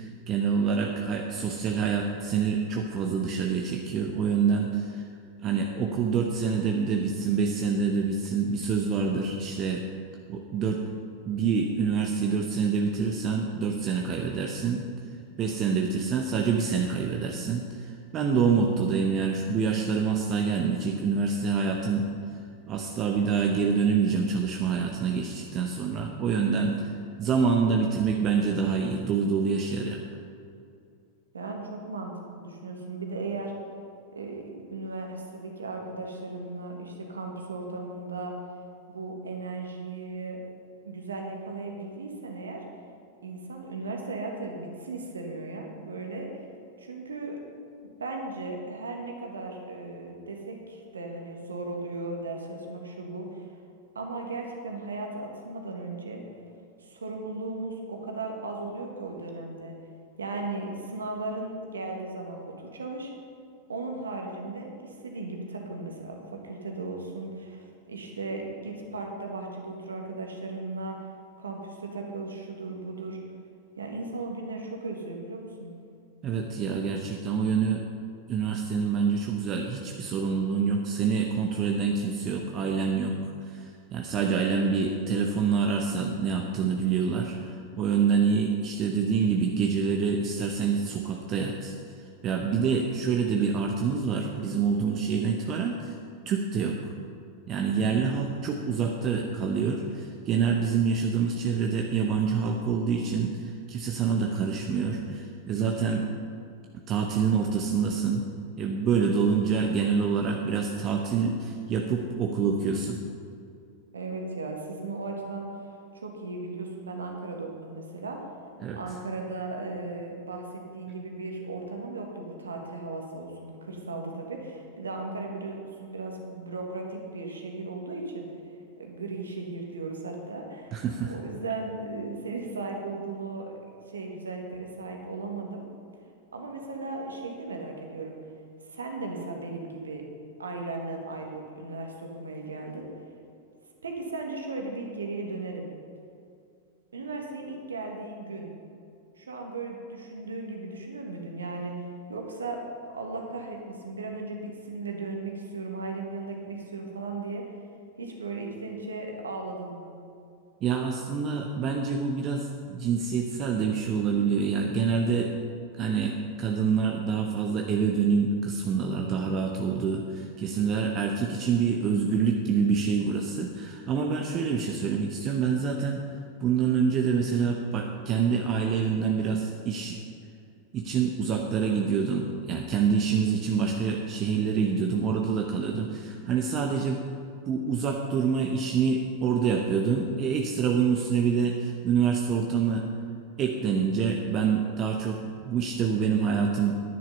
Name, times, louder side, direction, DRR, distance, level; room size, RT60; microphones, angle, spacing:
voice 1, 0.0-5.0 5.4-9.8 10.3-10.8 11.3-14.9 15.4-22.0 22.7-30.0 76.2-77.8 78.3-83.2 83.4-96.0 96.3-96.9 97.5-106.0 106.9-108.2 108.5-113.0 118.6-118.8 130.7-131.1 160.6-165.3 165.7-176.0 176.4-180.0 180.7-187.0 187.5-192.8 193.4-196.8, right 6 dB, 35° right, 2 dB, 0.9 m, -26 dB
voice 2, 31.3-33.5 34.2-38.3 38.9-40.4 40.8-42.6 43.2-46.3 46.8-47.4 48.0-53.5 54.0-56.2 56.8-59.8 60.2-63.1 63.7-71.1 71.4-73.2 73.8-75.7 113.9-118.2 118.8-128.3 128.8-130.8 131.1-133.5 133.9-135.7 136.3-138.2 138.7-140.0 140.4-142.9 143.8-145.7 146.9-148.5 149.2-151.8 152.1-152.6 152.9-157.4 158.0-159.9, right 3 dB, 70° right, 2 dB, 1.8 m, -36 dB
11.0 x 10.5 x 5.5 m, 2.4 s
figure-of-eight pair, 90°, 0 cm